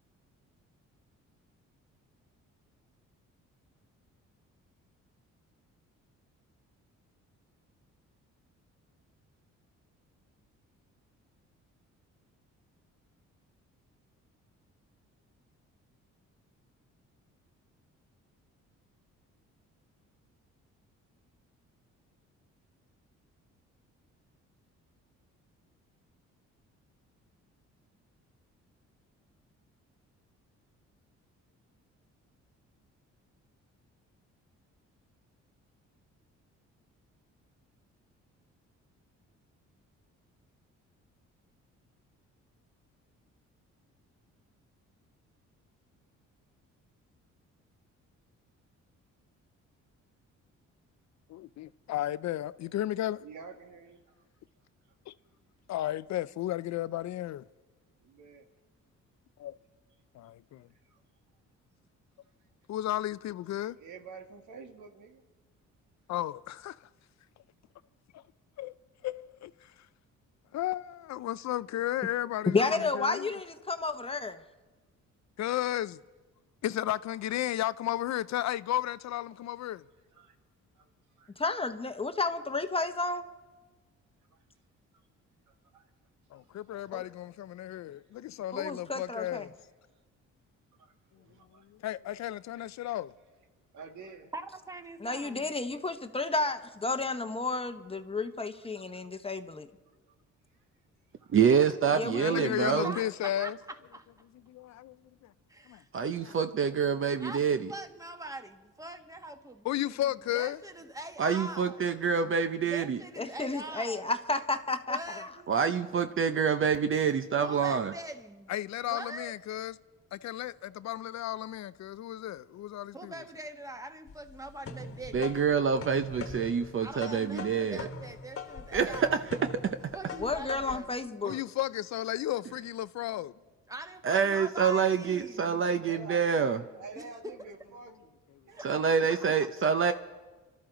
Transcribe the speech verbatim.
All right, bet. You can hear me, Kevin? Yeah, I can hear you. All right, bet. Fool, got to get everybody in here. All right, bet. Who's all these people, kid? Everybody from Facebook, nigga. Oh. What's up, kid? Everybody. Gator, why you didn't just come over there? Cause it said I couldn't get in. Y'all come over here. Tell, hey, go over there and tell all them come over here. Turn her. What y'all want the replays on? Oh, Crip, everybody gonna come in here. Look at so late, little fuck ass. Hey, I can't turn that shit off. I did. No, you didn't. You push the three dots, go down to more the replay shit, and then disable it. Yeah, stop yeah, yelling, bro. Bitch ass. Why you fuck that girl, baby daddy? Fuck nobody. Fuck that hoe. Who you fuck, cuz? Why you fuck that girl, baby daddy? That shit is A I. Why you fuck that girl, baby daddy? Stop lying. Hey, let all them in, cuz. I can't let at the bottom let all them in, cuz. Who is that? Who is all these Who people? Who baby daddy did I? I didn't fuck nobody, baby daddy. That girl on Facebook said you fucked her baby dad. What girl on Facebook? Who you fucking, so like you a freaky little frog? Hey, so like get so like get down. So like they say so like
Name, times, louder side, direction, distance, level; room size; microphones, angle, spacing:
voice 1, 51.3-53.2 55.1-55.2 55.7-57.4 59.4-59.5 60.1-60.7 62.7-63.8 66.1-66.8 68.1-68.2 68.6-68.7 69.0-69.7 70.5-73.2 75.4-76.0 76.6-79.8 86.5-89.5 91.7-93.1 102.2-103.6 104.5-105.3 105.7-105.8 106.1-106.3 109.6-110.6 118.5-119.7 120.1-123.1 131.2-133.3, left 13 dB, 65° left, 0.5 m, -34 dB
voice 2, 53.2-54.2 58.0-58.5 60.9-61.0 63.8-65.2 80.1-80.3 80.7-80.8 81.2-81.3 81.6-81.8 85.5-85.9 89.0-89.1 90.8-91.2 91.5-91.6 92.3-92.4 93.7-94.3 98.2-99.1 101.2-101.4 135.9-136.3 136.7-138.1 138.5-139.2 139.5-139.6, right 4 dB, 75° right, 1.9 m, -49 dB
voice 3, 72.5-74.4 81.4-83.3 86.9-87.0 88.5-89.5 95.0-99.7 101.9-102.8 113.2-115.3 130.2-131.4, left 3 dB, 20° left, 0.9 m, -32 dB
voice 4, 94.3-95.5 102.8-103.5 103.9-104.1 105.5-105.9 107.2-111.8 112.6-114.1 114.9-115.6 117.4-118.5 118.9-119.3 122.9-125.2 126.8-129.2 129.9-130.9 133.7-135.6 137.0-137.4 138.5-138.8 139.1-139.5, right 1 dB, 10° right, 1.5 m, -43 dB
voice 5, 101.3-102.9 105.9-107.6 111.2-113.0 115.5-117.9 125.1-127.9 128.7-129.4 129.6-129.8 134.0-136.6 138.6-139.9, right 6 dB, 45° right, 0.7 m, -27 dB
sound 1, 124.1-130.9, left 4 dB, 50° left, 1.3 m, -42 dB
29.0 x 12.5 x 3.9 m
cardioid pair, 90°, 30 cm